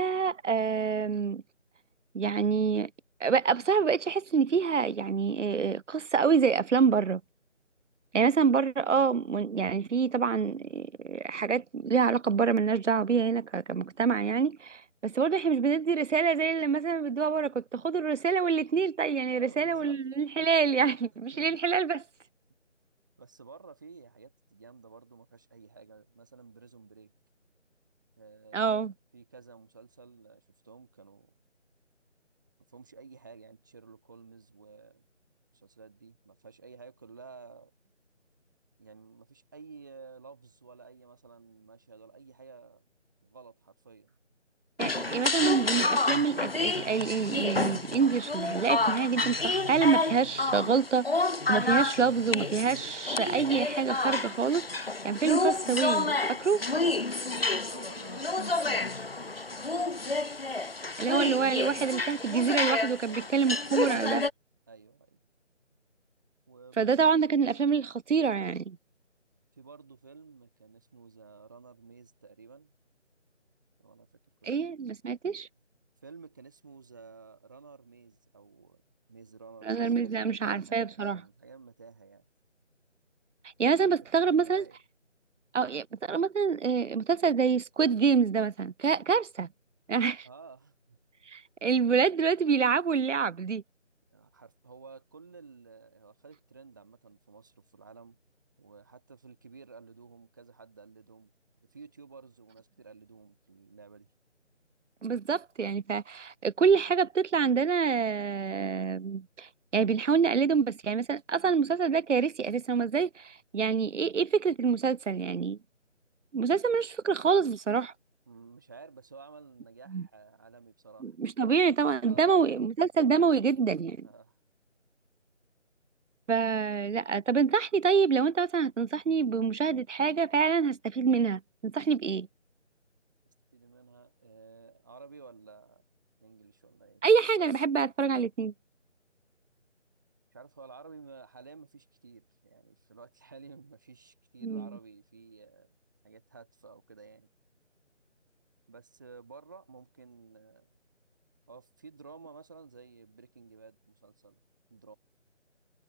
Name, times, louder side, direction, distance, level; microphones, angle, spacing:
voice 1, 0.0-1.4 2.1-2.9 3.2-7.2 8.1-22.0 28.5-28.9 44.8-54.7 55.0-56.6 61.0-64.2 66.8-68.8 74.4-75.5 79.7-81.2 83.6-84.6 85.5-89.5 89.9-90.3 91.3-93.6 105.0-115.6 116.3-117.9 119.9-120.0 121.0-124.1 126.3-132.3 137.0-138.5 144.4-144.8, right 6 dB, 75° right, 0.6 m, -26 dB
voice 2, 19.3-20.5 21.3-21.6 23.2-27.1 28.2-28.8 29.1-31.3 32.7-35.0 35.5-37.7 38.8-42.8 43.2-44.1 57.3-60.3 63.0-63.3 64.7-65.2 66.5-66.9 69.5-72.7 73.8-74.1 74.4-74.6 76.0-78.8 79.1-82.2 84.2-84.8 90.2-91.0 94.1-98.2 98.6-101.3 101.7-104.1 118.3-121.1 122.0-122.4 124.0-124.4 133.5-135.8 136.2-137.0 140.3-145.8 146.0-147.3 148.7-150.7 151.5-154.4 154.7-154.9, right 5 dB, 15° right, 3.0 m, -52 dB
sound 1, 44.8-64.3, left 3 dB, 50° left, 2.5 m, -30 dB
figure-of-eight pair, 170°, 37 cm